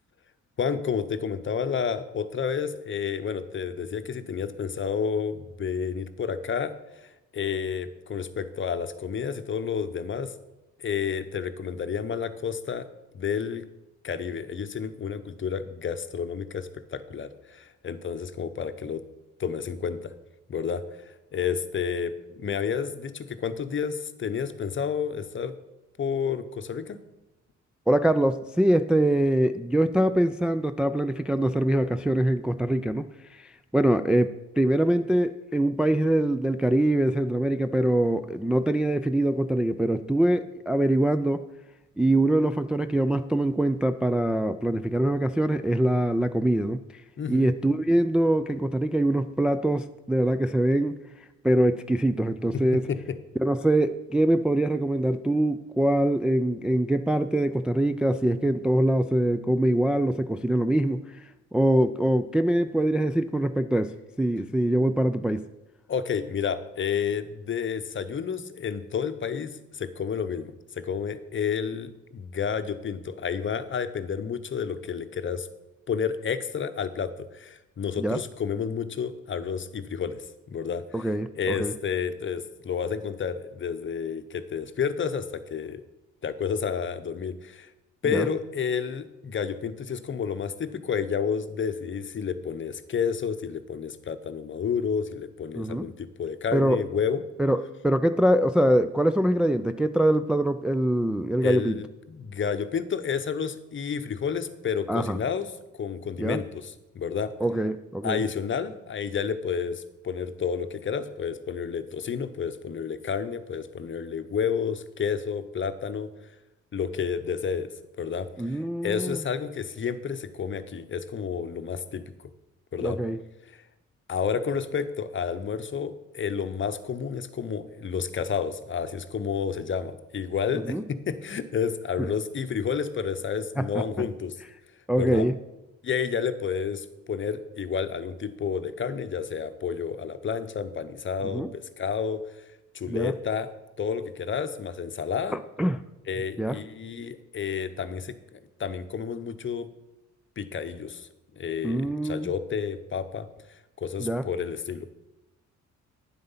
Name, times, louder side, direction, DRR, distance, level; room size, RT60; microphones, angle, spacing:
voice 1, 0.6-7.1 7.3-10.3 10.8-12.9 13.1-13.6 14.0-19.0 19.4-20.1 20.5-21.0 21.3-25.5 26.0-27.0 47.2-47.4 52.9-53.0 65.9-75.5 75.9-85.8 86.2-87.7 88.0-97.2 101.4-105.5 105.7-107.3 108.0-116.1 116.7-117.7 118.0-122.0 122.7-123.0 124.1-134.4 135.0-135.3 135.8-142.2 142.7-143.5 143.8-145.4 146.1-149.7 150.4-151.1 151.4-153.3 153.8-154.9, left 7 dB, 40° left, 11 dB, 0.8 m, -30 dB
voice 2, 27.9-41.4 42.0-47.0 47.3-51.0 51.4-52.9 53.4-61.2 61.5-65.4 78.0-78.2 80.9-81.7 88.0-88.3 95.5-95.9 96.5-96.8 97.4-101.8 104.9-105.2 106.2-106.4 107.4-108.2 118.4-119.2 122.8-123.2 130.7-130.8 132.0-132.1 133.6-133.7 134.9-135.3 141.2-141.5 142.9-143.1 145.3-145.8 146.4-146.6 151.6-152.3 154.0-154.3, right 1 dB, 5° right, 8 dB, 0.3 m, -24 dB
10.0 x 7.7 x 5.6 m, 0.98 s
cardioid pair, 90°, 30 cm